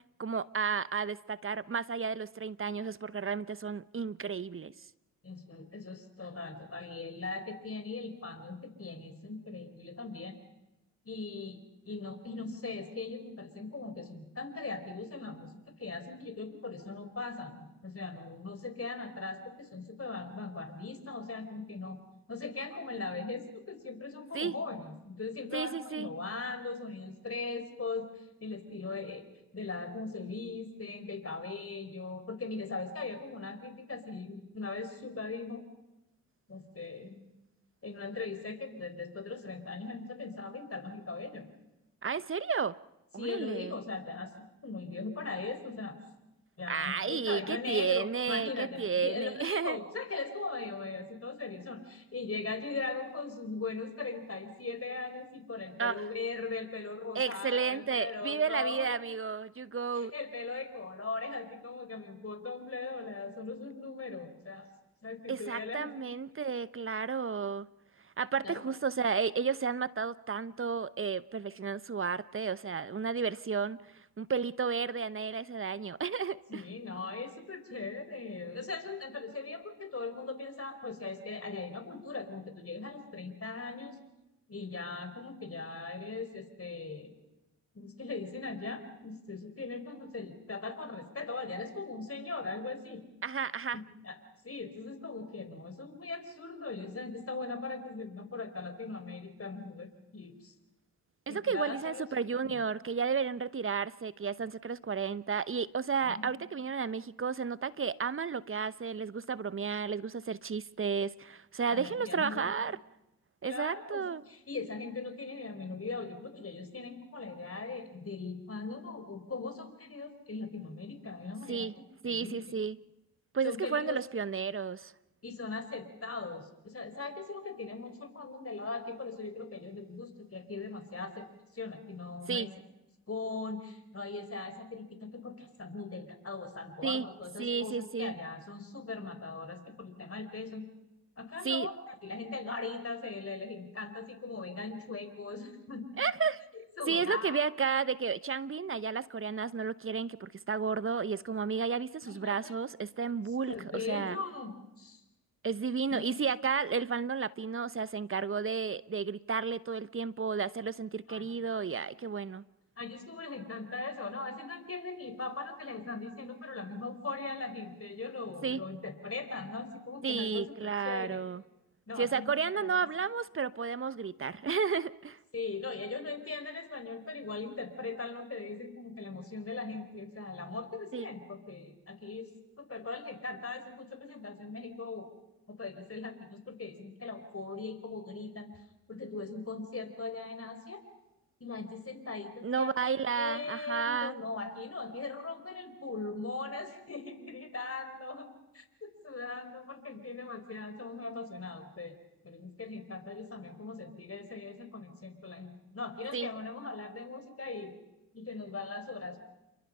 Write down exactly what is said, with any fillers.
como a, a destacar más allá de los treinta años es porque realmente son increíbles. Eso, eso es total, total. Y él la edad que tiene y el fandom que tiene es increíble también. Y, y, no, y no sé, es que ellos me parecen como que son tan creativos en la música que hacen que yo creo que por eso no pasan. O sea, no, no se quedan atrás porque son súper vanguardistas, o sea, como que no, no se quedan como en la vejez, porque siempre son como Sí, jóvenes. Entonces siempre sí, van sí, como sí. innovando, sonidos frescos, el estilo de, de la, cómo se visten, del cabello. Porque mire, sabes que había como una crítica así, una vez Suga dijo, este, en una entrevista que de- después de los treinta años él se pensaba pintar más el cabello. Ah, ¿en serio? Sí, él lo dijo, o Órale. sea, ya es muy viejo para eso, o sea, ya el Ay, ¿qué cabello negro, tiene? ¿Qué imagínate. Y el tiene? hombre es como, o sea, que él es como medio, medio así todo seriezón. Y llega G-Dragon con sus buenos treinta y siete años y con el pelo Ah, verde, el pelo rosado, el excelente. pelo Vive la vida, rojo, amigo. You go. el pelo de colores, así como que me importa un bledo, le da solo sus números, o sea, esa actitud de él es, Exactamente, claro. Aparte, ya, justo, o sea, e- ellos se han matado tanto eh, perfeccionando su arte, o sea, una diversión, un pelito verde a nadie le hace daño. sí, no, es súper chévere. O sea, eso me parece bien porque todo el mundo piensa, pues que es que allá hay una cultura, como que tú llegas a los treinta años y ya como que ya eres, este, ¿cómo es que le dicen allá? Usted eso tiene como, se trata con respeto, allá eres como un señor, algo así. Ajá, ajá. Ah, sí, entonces como que no, eso es muy absurdo y esa gente está buena para que se venga por acá a Latinoamérica, ¿no? Y pues, Eso que igual dicen Super inspirarse. Junior, que ya deberían retirarse, que ya están cerca de los cuarenta. Y, o sea, ahorita que vinieron a México, se nota que aman lo que hacen, les gusta bromear, les gusta hacer chistes. O sea, Ay, déjenlos claro. trabajar. Claro, o sea, Exacto. y esa gente no tiene ni la menor idea, yo creo que ya ellos tienen como la idea de, del fandom o, o cómo son queridos en Latinoamérica, de una manera Sí, sí, sí, increíble. sí. Pues es Son que fueron de los queridos pioneros. y son aceptados. O sea, ¿sabe qué es lo que tiene mucho el fandom de lado de aquí? Por eso yo creo que a ellos les gusta, que aquí hay demasiada aceptación, aquí no, no hay Sí, con, no hay esa, esa crítica que porque estás muy delgado o estás gordo, sí, todas esas sí, sí, cosas que sí. allá son súper matadoras que por el tema del peso. Acá no, Sí, aquí la gente no, ahorita se le- les encanta así como vengan chuecos, sí, es lo que vi sudados. acá de que Changbin, allá las coreanas no lo quieren que porque está gordo y es como, amiga, ya viste sus brazos, está en bulk, Súper o sea, bello. es divino. Y sí, acá el fandom latino, o sea, se encargó de, de gritarle todo el tiempo, de hacerlo sentir querido y ay, qué bueno. A ellos como les encanta eso, ¿no? A veces no entienden ni papa lo que les están diciendo, pero la misma euforia de la gente, ellos lo, lo Sí, interpretan, ¿no? Así como que es algo sí, súper chévere. claro. No, Sí, o sea, hacen unas coreano no cosas. hablamos, pero podemos gritar. Sí, no, y ellos no entienden español, pero igual interpretan lo que dicen, como que la emoción de la gente, o sea, el amor que reciben, Sí, porque aquí es súper, pero les encanta a veces mucho presentarse en México o, o países latinos porque dicen que la euforia y como gritan, porque tú ves un concierto allá en Asia y la gente sentadita así no baila, aplaudiendo, ajá. no, aquí no, aquí se rompen el pulmón así, gritando, sudando, porque tiene demasiado, somos muy apasionados, pero, pero es que les encanta a ellos también como sentir ese, esa conexión con la gente. No, aquí nos quedamos Sí, a hablar de música y, y que nos van las horas.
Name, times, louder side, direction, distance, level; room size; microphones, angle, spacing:
voice 1, 0.2-4.7 24.3-24.5 25.5-26.1 42.0-42.7 43.1-43.7 46.7-49.8 55.8-56.0 57.1-60.1 65.3-67.7 68.2-73.8 74.2-76.6 93.2-93.8 101.3-112.8 113.4-114.2 121.5-121.7 122.0-122.8 123.3-124.9 132.3-132.5 136.8-137.1 137.4-138.1 141.4-141.7 146.0-146.4 146.9-153.5 153.9-154.2 155.4-162.4 168.4-168.6 170.0-171.4 172.0-175.2 180.9-181.1 192.4-194.1 206.1-206.3, right 6 dB, 30° right, 0.9 m, -32 dB
voice 2, 5.2-10.4 11.0-11.6 11.8-22.0 22.3-29.3 29.5-35.6 36.5-37.2 37.8-41.5 43.2-46.0 46.6-59.0 59.9-64.7 65.0-66.1 68.4-68.6 76.5-84.0 84.5-87.1 87.7-93.0 93.7-94.2 94.4-100.5 101.3-102.1 106.0-106.3 111.7-112.5 113.4-121.7 122.0-122.4 123.4-124.0 125.2-131.3 131.5-132.5 133.1-140.6 141.2-145.9 146.5-147.4 152.0-152.5 153.4-155.0 155.9-156.1 161.1-161.3 162.8-171.2 171.9-172.9 175.3-182.3 182.6-185.1 185.5-188.5 188.9-190.8 191.4-192.7 193.2-198.3 198.5-202.0 202.2-207.7 208.1-209.2, left 3 dB, 35° left, 4.9 m, -39 dB
29.5 x 23.5 x 5.6 m
supercardioid pair, 50°, 40 cm